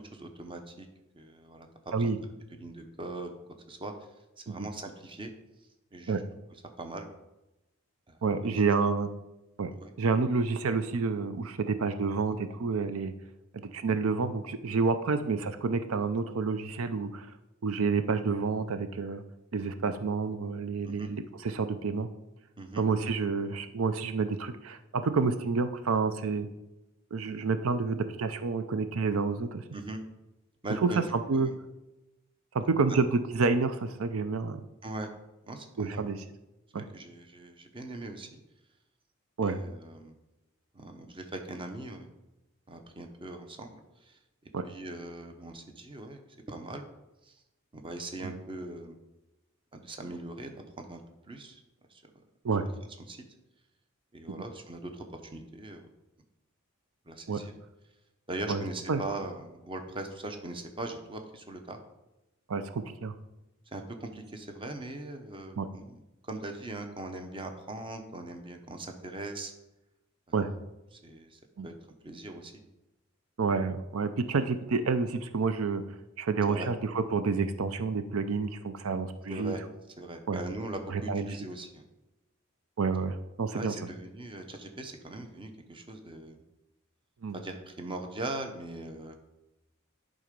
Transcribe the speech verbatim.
chose automatique, que voilà, tu as pas Ah besoin de oui, taper de lignes de code ou quoi que ce soit. C'est mmh vraiment mh. simplifié et je Ouais, trouve ça pas mal. Heu, ouais, j'ai un ouais, ouais, j'ai un autre logiciel aussi de où je fais des pages de ouais, vente et tout, et les des tunnels de vente, donc j'ai j'ai WordPress, mais ça se connecte à un autre logiciel où où j'ai les pages de vente avec, heu, les espaces membres, les les mmh les processeurs de paiement. Bah, moi aussi je je moi aussi je mets des trucs un peu comme Hostinger, enfin c'est je je mets plein de d'applications connectées les uns aux autres aussi. mmh mh. Je Bah, trouve ça le c'est un peu c'est un peu comme job de designer, ça c'est ça que j'aime bien, heu, ouais, non, c'est pas pouvez mal. faire des sites. C'est Ouais, vrai que j'ai j'ai j'ai bien aimé aussi et ouais, hem, heu, je l'ai fait avec un ami, heu, on a appris un peu ensemble et ouais. puis, heu, on s'est dit: «Ouais, c'est pas mal. On va essayer un Mmh. peu, heu, bah, de s'améliorer, d'apprendre un peu plus, bah, sur, heu, sur Ouais. la création de sites» et Mmh. voilà, si on a d'autres opportunités, heu, faut la Ouais, saisir. D'ailleurs, je ouais, c'est pour connaissais ça que pas, heu, WordPress, tout ça, je connaissais pas, j'ai tout appris sur le tas. ouais, c'est compliqué, hein. C'est un peu compliqué, c'est vrai, mais heu, Ouais, mmh, comme tu as dit, hein, quand on aime bien apprendre, quand on aime bien quand on s'intéresse, ouais. heu, c'est ça Mmh. peut être un plaisir aussi. Ouais, ouais, puis ChatGPT aide aussi parce que moi je je fais des C'est vrai, recherches des fois pour des extensions, des plugins qui font que ça avance plus c'est vite vrai, ou c'est vrai. ouais, Bah, nous, on l'a pour beaucoup réparer le utilisé site. aussi, hein. Ouais, ouais, ouais. Non, C'est c'est vrai que bien c'est ça. devenu, heu, ChatGPT, c'est quand même devenu quelque chose de, Mmh. pas dire primordial, mais heu,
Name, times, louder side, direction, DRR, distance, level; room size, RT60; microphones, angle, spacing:
voice 1, 0.1-0.9 1.1-2.1 2.6-3.3 3.7-3.9 4.4-5.3 5.9-6.2 6.8-7.1 8.1-8.2 8.5-8.6 9.7-9.9 20.8-21.1 22.6-22.8 29.7-30.0 30.6-31.0 31.3-31.6 32.9-33.0 34.8-35.1 35.5-36.1 36.7-38.4 39.4-40.1 40.7-42.1 42.7-44.2 44.6-46.2 46.5-46.9 47.2-47.4 47.7-49.0 49.7-51.0 51.3-51.6 51.9-52.0 53.1-53.2 54.1-55.9 57.1-57.5 58.3-61.8 63.7-69.5 70.9-71.7 72.0-72.7 76.5-76.7 79.3-79.6 80.0-81.8 83.5-86.4 87.3-89.2, right 2 dB, 25° right, 5 dB, 0.8 m, -40 dB
voice 2, 8.2-9.1 9.6-9.7 10.0-13.1 13.5-17.3 17.6-19.2 19.5-22.1 22.8-26.5 27.1-29.6 30.8-31.5 32.5-34.6 35.8-36.2 36.7-36.8 39.4-39.6 44.5-44.6 48.2-48.4 52.4-52.6 54.3-54.4 57.3-57.4 58.5-59.0 62.5-63.1 65.6-65.7 70.3-70.5 71.6-71.7 73.4-75.8 76.2-79.5 80.3-80.4 80.9-81.3 82.8-83.7 87.2-87.4, right 4 dB, 90° right, 10 dB, 0.5 m, -29 dB
10.5 x 3.8 x 5.2 m, 0.98 s
head